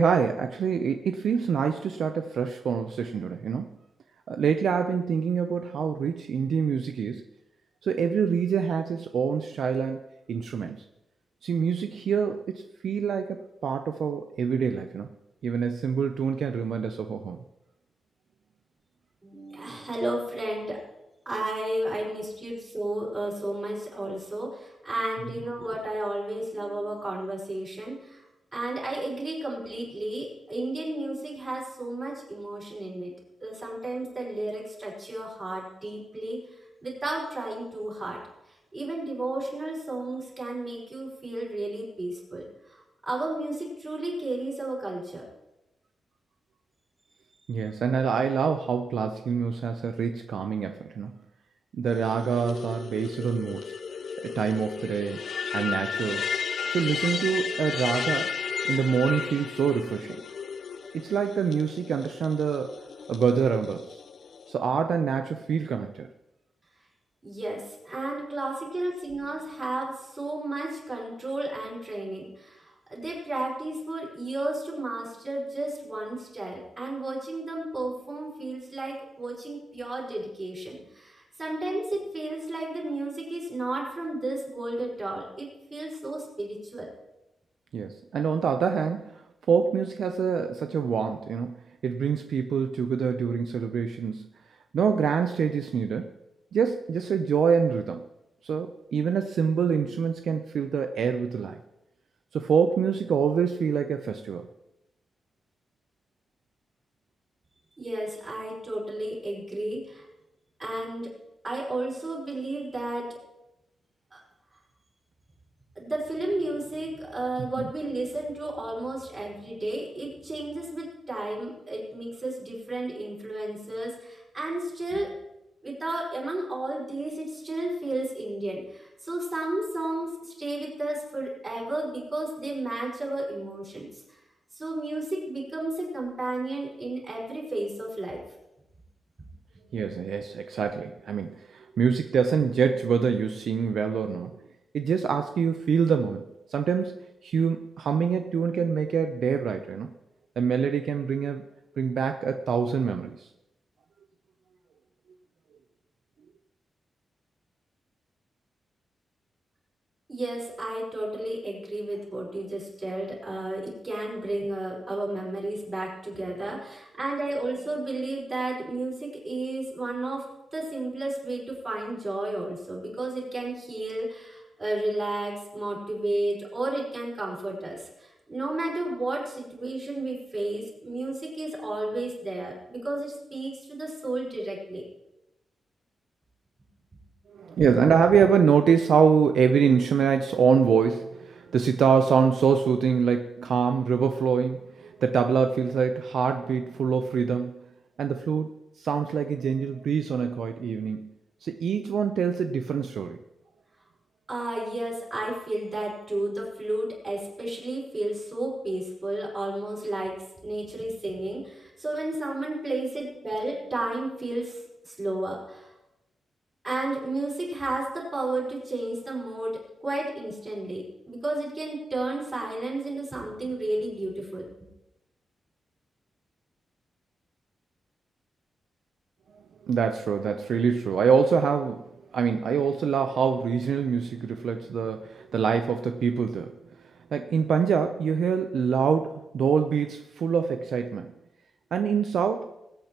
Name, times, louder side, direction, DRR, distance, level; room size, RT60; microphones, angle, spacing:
voice 1, 0.0-3.7 4.3-7.2 7.8-10.0 10.3-10.8 11.4-15.1 15.4-17.4 47.5-51.2 51.7-53.7 54.2-55.3 55.5-56.3 56.7-58.3 58.6-60.2 60.9-62.8 63.1-64.0 64.5-66.1 87.7-89.2 89.5-91.6 91.8-94.3 94.7-96.1 96.5-98.1 98.4-101.6 102.3-104.5 117.6-117.7 139.7-144.4 144.7-146.2 146.5-146.9 147.2-149.9 150.4-151.4 151.8-153.3 187.3-197.6 198.0-198.5 198.8-201.1 201.4-203.2 229.6-236.5 237.1-241.1 241.7-242.5, right 6 dB, 75° right, 7 dB, 0.6 m, -25 dB
voice 2, 19.2-20.8 21.2-28.2 28.5-33.1 33.4-36.4 36.8-38.2 38.7-42.4 43.0-45.2 67.2-86.9 107.8-110.1 110.6-111.1 111.4-113.2 114.1-114.2 115.7-125.1 125.6-130.1 130.4-133.9 134.5-138.2 139.2-139.3 160.1-184.8 204.3-210.1 210.4-214.6 214.8-215.7 216.6-224.5, right 2 dB, 30° right, -4 dB, 5.1 m, -32 dB
sound 1, 51.9-64.5, left 6 dB, 60° left, 0.6 m, -34 dB
21.0 x 8.8 x 3.0 m, 0.91 s
wide cardioid pair, 130°, 0 cm